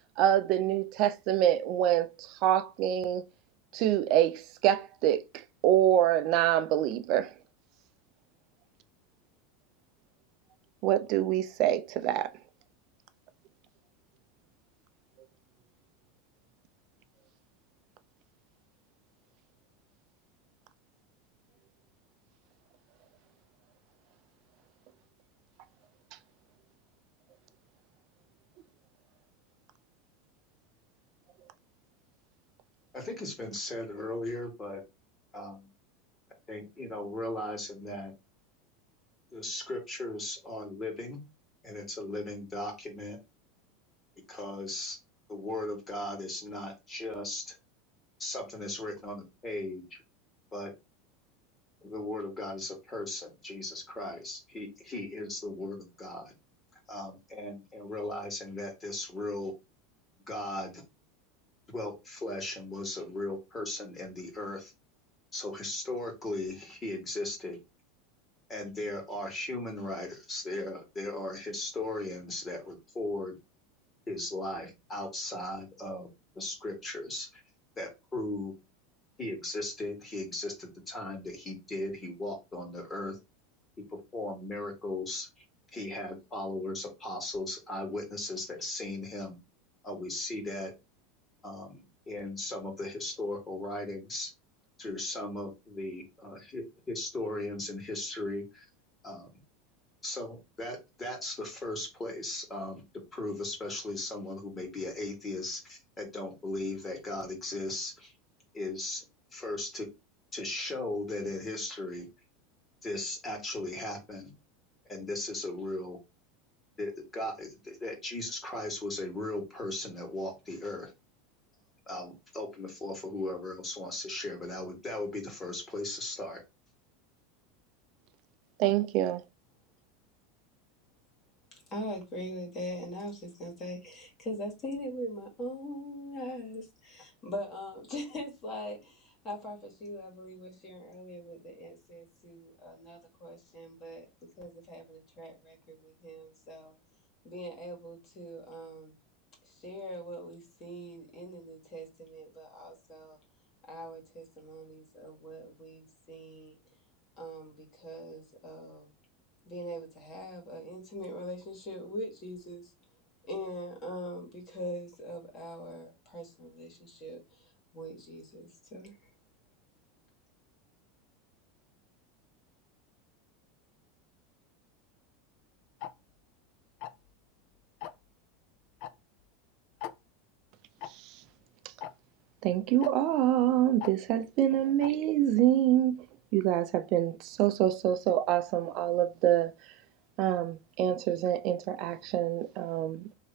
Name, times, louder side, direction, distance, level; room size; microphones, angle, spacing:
voice 1, 0.2-3.2 3.7-5.2 5.6-7.3 10.8-12.3 128.6-129.2 182.4-186.0 186.3-189.5 190.2-193.1, right 12 dB, 50° right, 0.4 m, -26 dB
voice 2, 32.9-34.8 35.3-35.7 36.5-38.1 39.3-41.2 41.6-43.2 44.3-45.0 45.3-47.5 48.2-50.0 50.5-50.7 51.8-56.3 56.9-59.5 60.3-60.8 61.7-64.7 65.3-67.6 68.5-73.4 74.1-76.1 76.3-77.4 77.8-78.5 79.2-83.2 83.9-85.4 85.7-89.4 89.8-90.7 91.4-94.3 94.8-98.6 99.0-99.3 100.0-102.8 103.1-108.1 108.5-109.0 109.3-109.9 110.3-112.1 112.8-114.3 114.9-116.0 116.8-120.9 121.9-126.4, left 2 dB, 20° left, 1.7 m, -37 dB
voice 3, 131.5-144.1 144.4-146.7 147.2-149.0 149.5-153.2 153.7-156.6 157.2-158.9 159.4-162.7 163.3-167.4 167.7-168.9, equal, 35° left, 1.6 m, -42 dB
Tick-tock, 175.8-175.9 176.8-177.1 177.8-178.1 178.8-178.9 179.2-179.3 179.8-179.9 180.8-180.9 181.8-181.9 182.8-182.9 183.8-183.9 184.8-184.9, left 12 dB, 55° left, 0.4 m, -39 dB
3.2 x 2.8 x 4.1 m
supercardioid pair, 135°, 0 cm